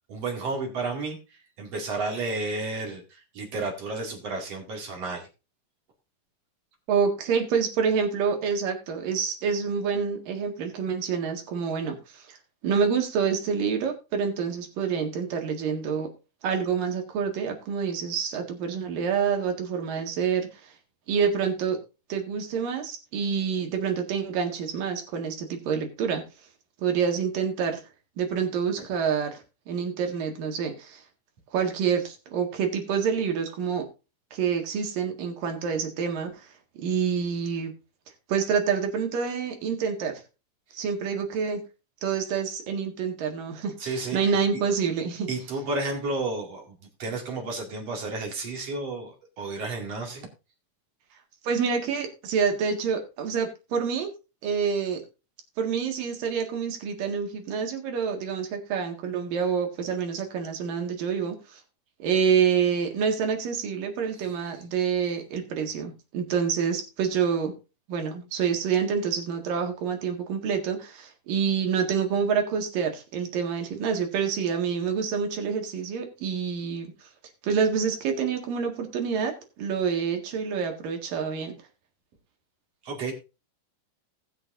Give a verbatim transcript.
Un buen hobby para mí, empezar a leer literatura de superación personal. Ok, pues por ejemplo, exacto, es, es un buen ejemplo el que mencionas, como bueno, no me gustó este libro, pero entonces podría intentar leyendo algo más acorde a, como dices, a tu personalidad o a tu forma de ser, y de pronto te guste más y de pronto te enganches más con este tipo de lectura. Podrías intentar de pronto buscar en internet, no sé, cualquier o qué tipos de libros como que existen en cuanto a ese tema y pues tratar de pronto de intentar. Siempre digo que todo está es en intentar, no, Sí, no sí. hay nada Y, imposible. y tú, por ejemplo, tienes como pasatiempo hacer ejercicio o ir al gimnasio. Pues mira que, sí, de hecho, o sea, por mí, eh, por mí sí estaría como inscrita en un gimnasio, pero digamos que acá en Colombia o pues al menos acá en la zona donde yo vivo, eh, no es tan accesible por el tema del precio. Entonces, pues yo, bueno, soy estudiante, entonces no trabajo como a tiempo completo y no tengo como para costear el tema del gimnasio, pero sí, a mí me gusta mucho el ejercicio y pues las veces que he tenido como la oportunidad, lo he hecho y lo he aprovechado bien. Ok,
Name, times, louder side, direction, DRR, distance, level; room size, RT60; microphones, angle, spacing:
voice 1, 0.1-5.3 28.8-28.9 43.8-44.4 45.3-50.3 64.2-64.6 82.8-83.1, right 3 dB, 50° right, 2 dB, 3.3 m, -32 dB
voice 2, 6.9-12.4 12.6-16.1 16.4-20.5 21.1-21.8 22.1-26.2 26.8-27.8 28.2-29.4 29.7-31.0 31.5-33.8 34.3-36.5 36.8-37.7 38.3-40.1 40.7-41.6 42.0-45.3 51.4-54.1 54.4-55.0 55.6-61.6 62.0-67.5 67.9-76.9 77.4-81.5, right 6 dB, 80° right, 4 dB, 3.6 m, -27 dB
19.5 x 6.5 x 2.6 m, 0.30 s
omnidirectional pair, 3.8 m